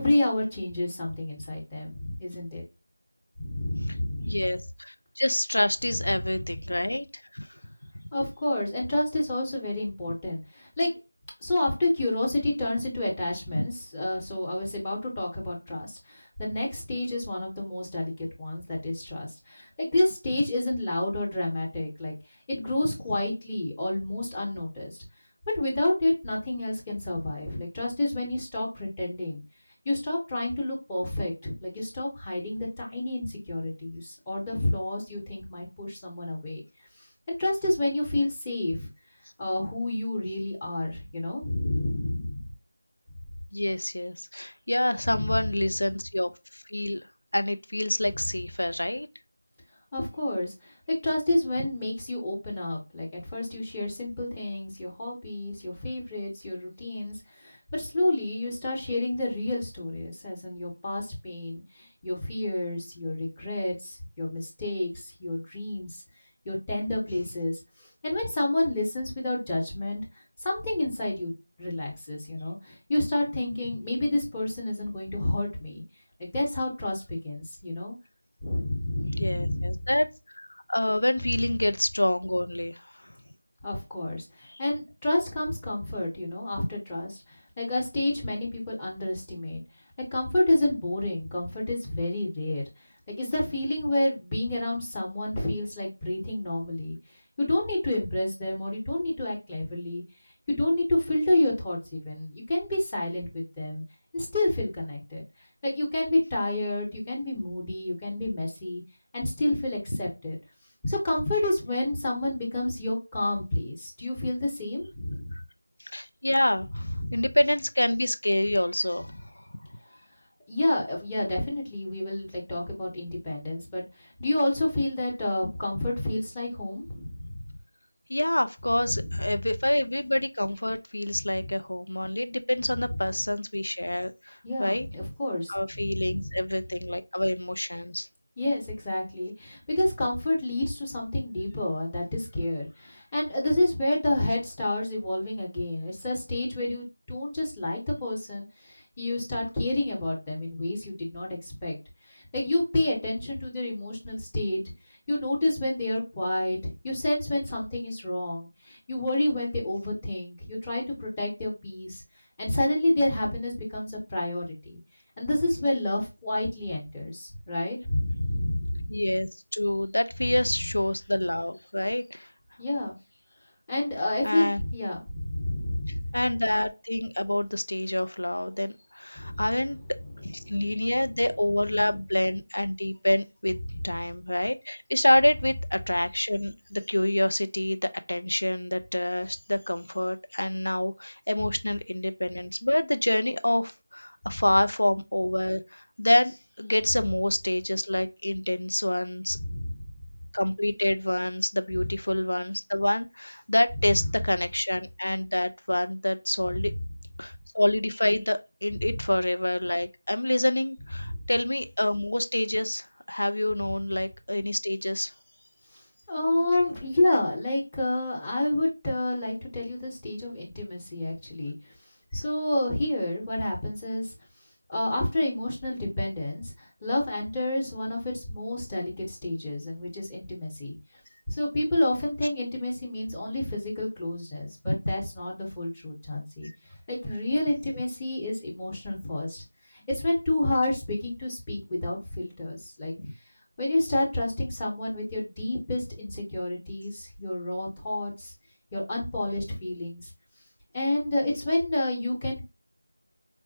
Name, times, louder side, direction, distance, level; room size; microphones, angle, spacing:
voice 1, 0.0-2.6 3.4-4.5 6.4-6.5 8.1-10.9 11.4-22.1 22.5-24.9 25.5-29.4 29.8-36.6 37.3-38.9 39.4-42.5 45.1-45.4 49.9-50.7 51.0-66.0 66.4-67.6 68.0-70.0 70.4-71.3 71.6-75.8 76.2-77.9 78.4-79.8 83.6-84.2 84.6-89.6 90.1-92.6 93.2-97.0 97.4-100.0 100.5-103.8 104.1-105.2 105.6-108.8 109.1-110.4 110.8-115.3 116.9-117.2 120.5-127.5 128.9-129.0 131.4-131.5 134.4-136.3 138.4-151.7 152.1-154.6 155.1-162.0 162.4-164.8 165.2-168.9 172.6-172.9 173.7-176.1 179.2-179.4 180.4-180.6 199.4-199.7 211.1-211.2 216.1-221.5 222.1-224.1 224.7-230.7 231.3-236.5 236.9-239.4 239.7-242.9 243.6-248.3 248.7-250.1 250.7-252.4, left 1 dB, 15° left, 0.9 m, -29 dB
voice 2, 4.3-7.1 7.3-7.5 13.5-13.7 43.5-47.0 47.3-49.1 79.1-80.1 80.3-83.1 84.5-84.6 109.9-110.0 115.9-119.1 128.1-134.9 135.5-138.1 168.9-172.3 174.2-174.6 175.9-179.8 180.2-183.6 183.8-199.4 200.3-206.7 207.2-215.1 234.6-234.9 236.4-236.5 243.0-243.1, left 1 dB, 80° left, 0.5 m, -27 dB
4.4 x 2.0 x 2.8 m
figure-of-eight pair, 170°, 0 cm